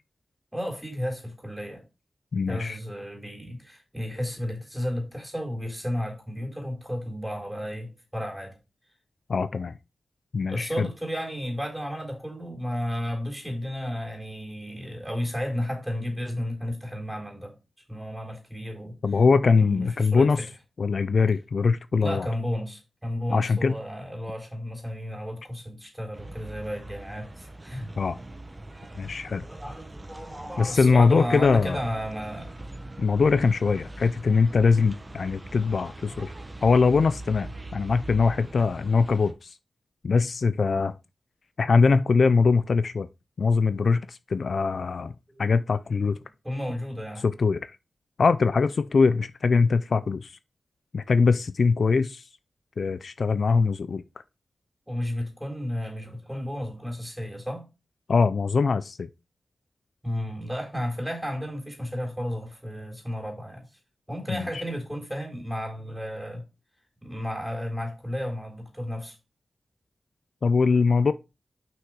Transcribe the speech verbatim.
اه، في جهاز في الكلية. ماشي. جهاز آه، بي- بيحس بالاهتزازة اللي بتحصل وبيرسمها على الكمبيوتر وانت تاخدها تطبعها بقى ايه في ورق عادي. اه تمام. بس ماشي هو كده. الدكتور يعني بعد ما عملنا ده كله ما رضيش يدينا يعني أو يساعدنا حتى نجيب إذن إن احنا نفتح المعمل ده عشان هو معمل كبير طب هو كان ومش كان بسهولة بونص فتح. ولا اجباري البروجكت كله على لا، بعضه؟ كان بونص كان بونص. عشان هو كده. هو عشان مثلا يعودكم تشتغلوا كده زي باقي الجامعات. اه ماشي حلو. بس بس بعد الموضوع ما عملنا كده كده ما الموضوع رخم شويه، حته ان انت لازم يعني بتطبع تصرف. هو لو بونص تمام، انا معاك في ان هو حته ان هو كبونص. بس فاحنا عندنا في الكليه الموضوع مختلف شويه، معظم البروجكتس بتبقى حاجات على الكمبيوتر، تكون موجودة يعني. سوفت وير. اه بتبقى حاجات سوفت وير، مش محتاج ان انت تدفع فلوس، محتاج بس تيم كويس ت- تشتغل معاهم ويزقوك. ومش بتكون مش بتكون بونص، بتكون أساسية صح؟ اه معظمها اساسيه. مم. لا، احنا في اللائحة عندنا مفيش مشاريع خالص غير في سنة رابعة يعني. ممكن أي حاجة ماشي. تانية بتكون فاهم مع ال مع مع الكلية ومع الدكتور نفسه. طب والموضوع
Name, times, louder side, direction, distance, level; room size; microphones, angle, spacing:
voice 1, 0.5-1.9 2.5-8.6 10.5-17.6 17.9-19.0 19.6-20.5 22.0-27.9 29.4-32.5 45.3-45.4 46.4-47.3 54.9-57.7 60.0-63.6 64.1-66.4 67.0-69.2, equal, 5° right, 3.9 m, -33 dB
voice 2, 2.3-2.8 9.3-9.7 10.3-10.9 19.0-20.4 20.8-22.3 23.3-23.7 28.0-28.2 28.9-29.5 30.6-31.8 33.0-36.3 36.6-39.5 40.0-40.9 41.6-43.1 43.4-45.1 45.4-46.2 47.2-47.6 48.2-50.3 50.9-52.2 52.8-54.0 58.1-59.1 64.3-64.6 70.4-71.1, left 4 dB, 65° left, 0.4 m, -22 dB
sound 1, 26.1-39.3, right 2 dB, 25° right, 1.1 m, -42 dB
6.1 x 6.0 x 4.8 m
wide cardioid pair, 85°, 0 cm